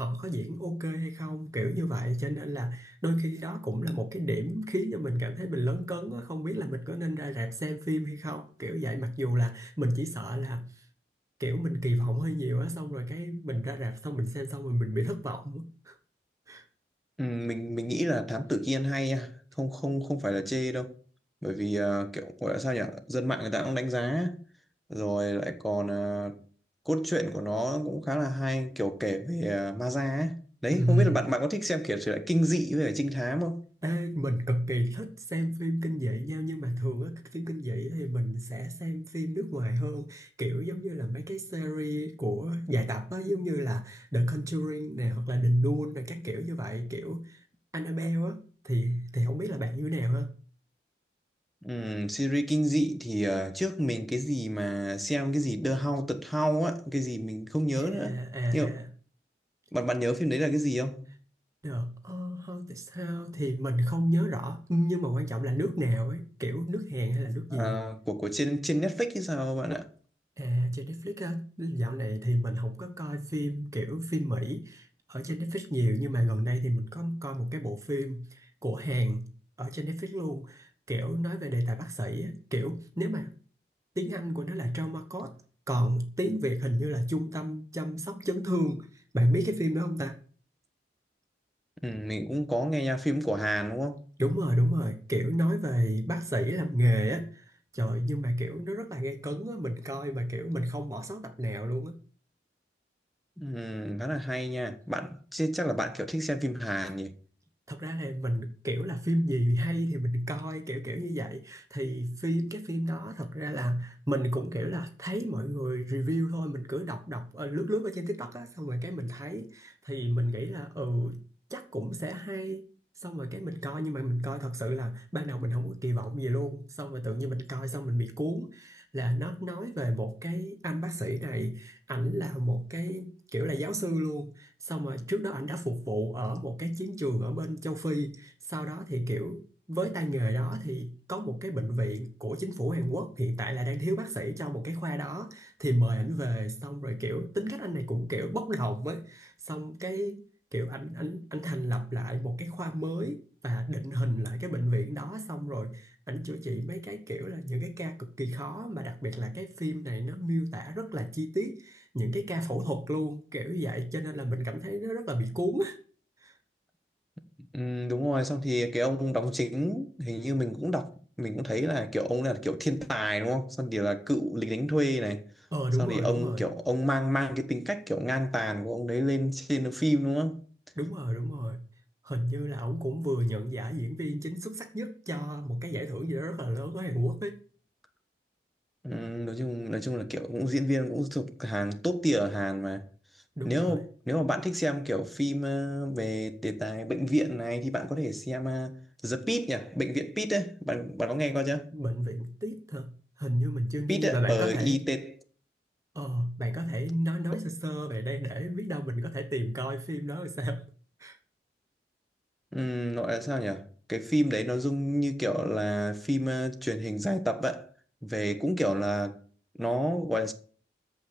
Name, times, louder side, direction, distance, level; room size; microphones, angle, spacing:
voice 1, 0.0-10.9 11.4-16.0 16.5-16.7 30.7-31.3 33.8-47.5 47.7-50.3 57.7-58.9 61.6-67.8 70.4-79.3 79.6-83.3 84.0-85.4 85.7-90.2 94.2-102.0 107.7-121.2 121.5-122.6 123.0-139.4 139.7-150.2 150.5-165.8 166.2-166.4 175.5-176.5 180.8-181.6 182.0-187.4 193.4-193.8 201.7-204.8 205.9-210.6 211.0-211.2, equal, 20° right, 1.0 m, -31 dB
voice 2, 17.2-20.9 21.4-24.4 24.9-26.4 26.9-30.4 30.6-33.6 51.6-58.2 58.5-58.8 59.7-61.1 67.5-69.9 91.8-94.0 103.4-107.1 167.5-170.9 171.2-175.2 175.8-180.4 188.8-192.8 193.4-198.7 199.0-201.7 203.9-205.2 207.3-207.4 212.5-217.7 218.0-219.2 219.6-220.3, equal, ahead, 1.1 m, -29 dB
14.0 x 5.6 x 8.6 m
head